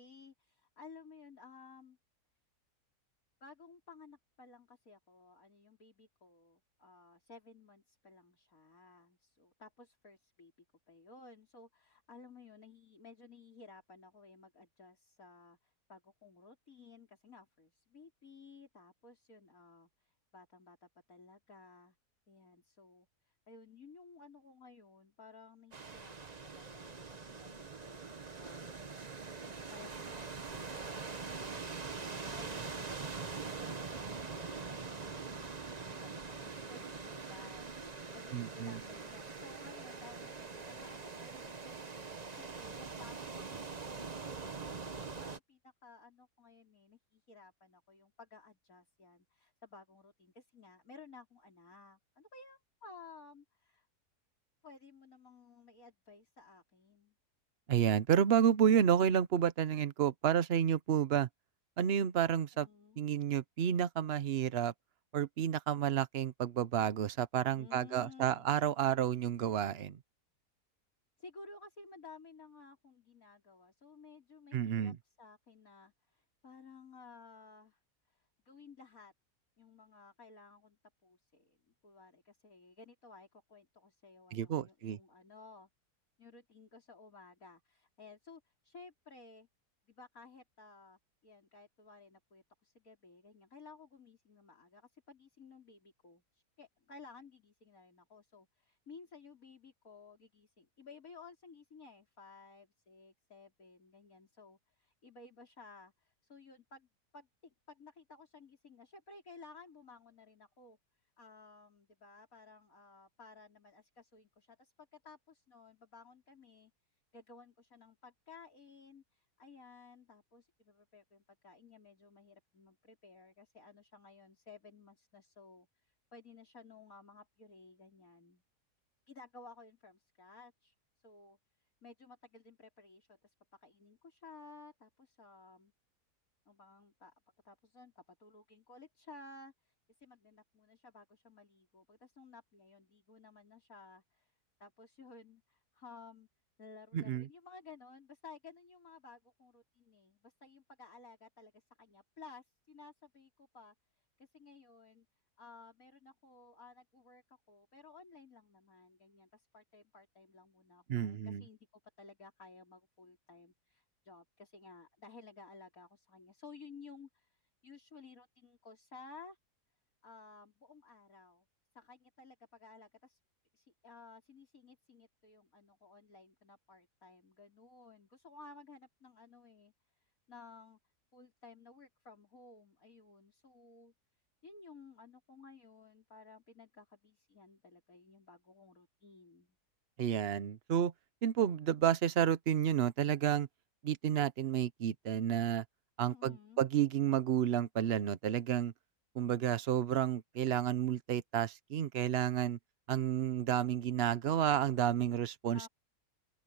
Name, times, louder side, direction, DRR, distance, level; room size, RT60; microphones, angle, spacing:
voice 1, 0.0-2.0 3.4-10.5 10.9-22.0 22.3-28.7 29.4-31.7 32.2-53.9 54.6-57.1 62.5-63.0 67.5-68.5 71.2-77.8 78.1-79.1 79.6-81.6 81.8-85.7 86.2-89.5 89.9-106.9 107.1-116.7 117.1-128.4 129.1-130.7 131.0-135.7 136.5-137.1 137.4-139.7 140.0-144.3 144.6-146.3 146.6-155.1 155.4-161.6 162.0-169.4 170.0-171.5 171.7-173.2 173.5-179.7 180.0-180.8 181.1-183.9 184.4-189.6 196.1-196.6 205.5-205.7, left 4 dB, 55° left, 4.7 m, -56 dB
sound 1, 25.7-45.4, right 4 dB, 30° right, 1.0 m, -43 dB
voice 2, 38.3-38.8 57.7-61.3 61.8-62.7 63.0-64.7 65.1-70.0 74.5-75.0 84.3-85.0 146.9-147.3 160.9-161.4 190.0-190.9 191.2-193.5 193.8-195.6 196.0-198.7 199.2-202.6 202.9-205.7, right 9 dB, 50° right, 0.8 m, -30 dB
open air
omnidirectional pair, 1.7 m